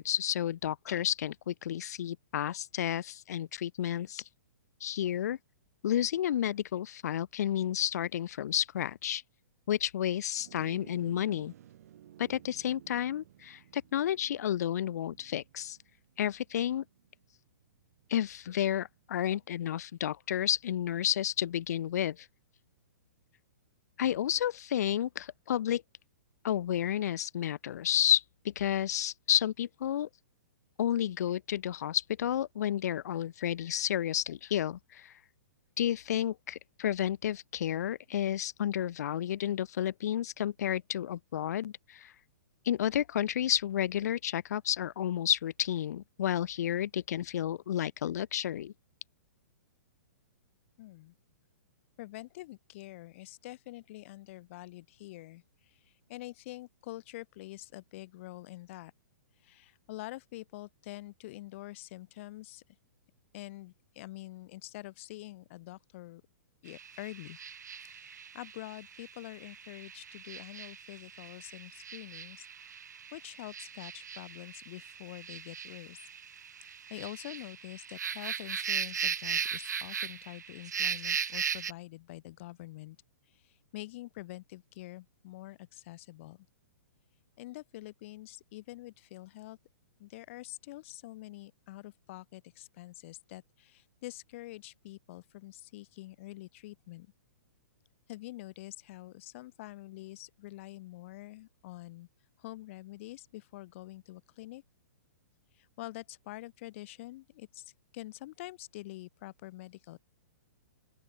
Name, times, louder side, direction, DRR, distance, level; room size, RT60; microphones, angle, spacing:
voice 1, 0.0-4.2 4.8-5.4 5.8-9.2 9.7-11.5 12.2-15.8 16.2-16.8 18.1-22.3 24.0-25.8 26.4-30.1 30.8-35.1 35.8-42.1 42.7-48.7, left 11 dB, 70° left, 0.4 m, -31 dB
sound 1, 10.4-19.9, right 12 dB, 60° right, 1.9 m, -57 dB
voice 2, 50.8-51.1 52.0-58.9 59.4-62.6 63.3-66.2 66.6-67.4 67.9-72.8 73.1-76.0 76.6-83.0 83.3-86.5 87.4-89.6 90.0-97.1 98.1-102.1 102.4-104.6 105.5-110.0, left 18 dB, 45° left, 3.3 m, -46 dB
Insects and frogs at night, 66.7-81.7, right 7 dB, 85° right, 1.2 m, -38 dB
open air
hypercardioid pair, 135°, 9 cm